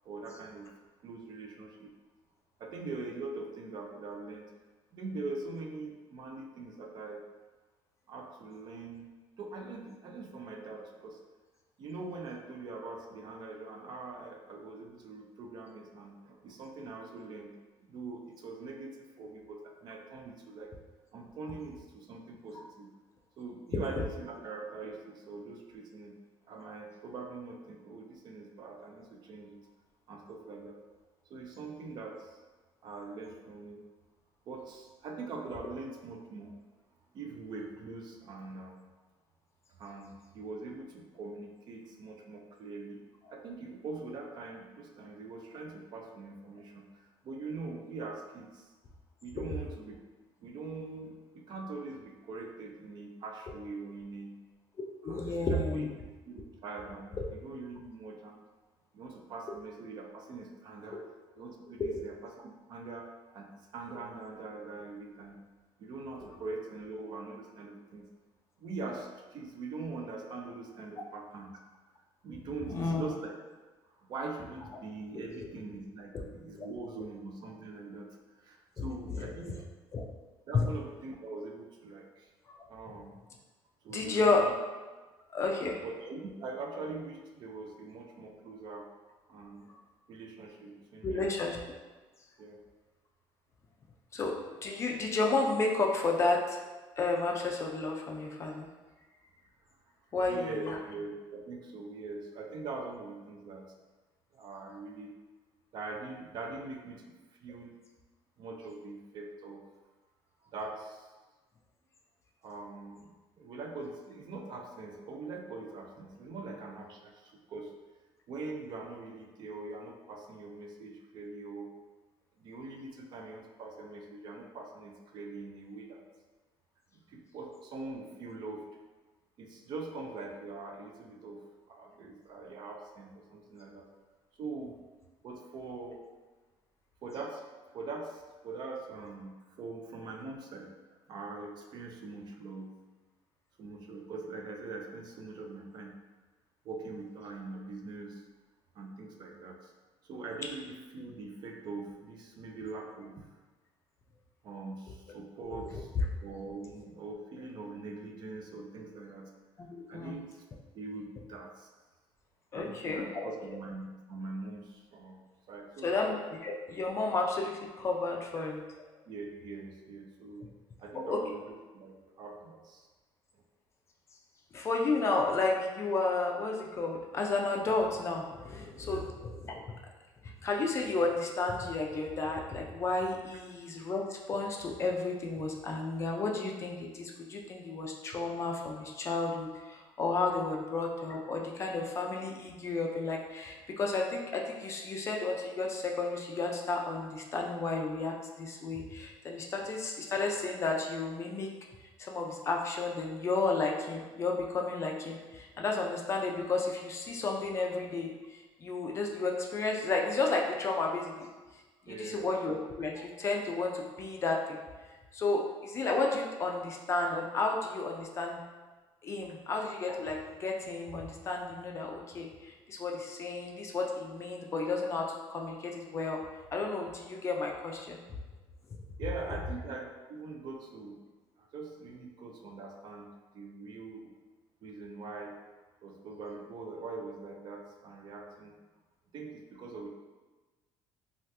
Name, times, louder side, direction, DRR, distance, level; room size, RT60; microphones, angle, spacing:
voice 1, 0.1-0.7 1.0-1.9 2.6-4.5 4.9-7.2 8.1-9.1 9.4-11.2 11.8-17.5 17.8-20.7 21.1-22.9 23.4-26.2 26.5-29.6 30.1-30.8 31.3-32.4 32.8-33.8 34.5-36.5 37.1-38.9 39.8-43.0 43.3-48.7 49.2-50.0 50.4-54.3 55.0-55.9 56.3-58.4 58.9-61.0 61.4-63.1 63.3-65.4 65.8-68.1 68.6-71.5 72.2-73.4 73.9-78.1 78.4-79.5 80.5-82.3 82.7-83.2 83.8-84.5 85.8-88.9 89.3-89.7 90.1-91.4 92.4-92.6 100.3-103.7 104.3-105.1 105.7-107.0 107.4-107.7 108.4-109.7 110.4-111.1 112.4-113.1 113.4-117.7 118.3-121.7 122.4-126.0 126.9-128.6 129.4-133.9 134.4-134.8 135.2-136.0 137.0-137.4 137.7-140.7 141.1-142.7 143.6-145.9 146.6-148.2 148.7-149.7 150.0-153.4 154.4-155.9 156.2-159.3 159.9-160.4 160.7-161.7 162.5-165.9 169.1-170.5 170.8-171.4 171.7-172.9 178.9-179.1 211.9-212.3 229.0-231.0 231.4-234.1 234.6-235.4 235.8-238.6 239.1-239.9, right 3 dB, 45° right, 2 dB, 0.4 m, -43 dB
voice 2, 55.0-55.9 61.8-62.0 72.7-73.1 76.5-76.7 78.8-78.9 79.1-79.6 79.9-80.0 80.5-80.7 82.5-82.6 82.9-83.0 83.9-84.4 85.3-85.8 91.0-91.6 94.1-96.6 97.0-98.7 100.1-100.8 155.4-156.0 159.6-160.2 162.5-163.3 165.8-168.6 170.4-170.5 170.9-171.2 174.5-179.7 180.2-201.5 202.0-211.3 211.9-214.6 214.9-218.4 219.0-226.2 226.5-228.0, left 3 dB, 30° left, 1 dB, 0.3 m, -32 dB
2.7 x 2.4 x 3.3 m, 1.3 s
cardioid pair, 155°, 10 cm